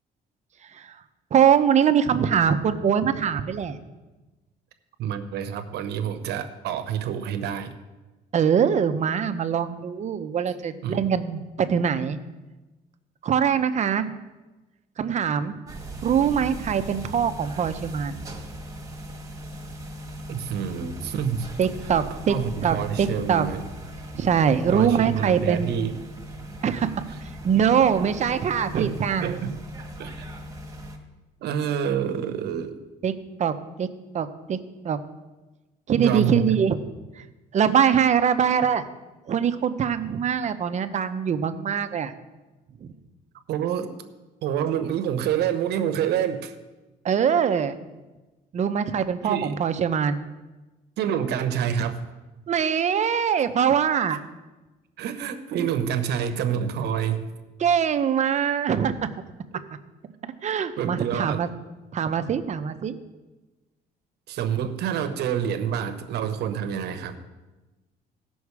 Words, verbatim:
พงษ์วันนี้เรามีคำถามคุณโอ้ยมาถามด้วยแหละมาเลยครับวันนี้ผมจะตอบให้ถูกให้ได้เออมามาลองดูว่าเราจะอืมเล่นกันไปถึงไหนข้อแรกนะคะคำถามรู้ไหมใครเป็นพ่อของพลอยเชอร์มานอืมติ๊กตอกติ๊กตอกพอเชื่อมาติ๊กตอกใช่พอรู้ไหมเชื่อมาใครเป็น ในอดีต no ไม่ใช่ค่ะผิดค่ะเออติ๊กตอกติ๊กตอกติ๊กตอกคิดยอมดีๆคิดดีๆเราใบ้ให้ก็ได้ใบ้ให้ได้คนนี้เขาดังมากเลยตอนนี้ดังอยู่มากๆเลยอะ ผมว่าผมว่ามุกนี้ผมเคยเล่นมุกนี้ผมเคยเล่นเออรู้ไหมใครเป็นพ่อพี่ของพลอยเชอร์มานพี่หนุ่มกรรชัยครับนี่เพราะว่าพี่หนุ่มกรรชัยกำเนิดพลอยเก่งมาก สุ ดมายอดถามมาถามมาสิถามมาสิสมมุติถ้าเราเจอเหรียญบาทเราควรทำยังไงครับ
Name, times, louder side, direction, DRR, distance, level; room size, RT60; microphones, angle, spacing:
voice 1, 1.3-3.8 8.3-12.2 13.2-14.1 15.0-15.6 16.0-18.2 21.6-22.4 22.6-23.5 24.1-25.7 26.6-26.9 27.4-29.3 33.0-33.1 33.4-33.9 34.1-34.6 34.8-35.0 35.9-36.8 37.2-37.3 37.5-38.8 39.3-42.1 42.8-42.9 47.0-47.8 48.5-50.2 52.5-54.2 57.6-58.9 60.4-61.5 61.9-63.0, right 7 dB, 45° right, 10 dB, 0.8 m, -23 dB
voice 2, 5.0-7.7 10.8-11.0 20.3-21.5 22.3-23.6 24.7-26.0 27.6-27.7 28.7-29.6 30.0-30.2 31.4-32.8 36.0-36.6 43.5-44.0 44.4-46.5 49.2-49.6 51.0-52.0 55.0-57.3 60.8-61.4 64.3-67.2, right 8 dB, 75° right, 9 dB, 1.1 m, -27 dB
sound 1, 15.7-31.0, right 1 dB, 20° right, 1.8 m, -39 dB
17.0 x 6.3 x 4.8 m, 1.1 s
cardioid pair, 110°, 17 cm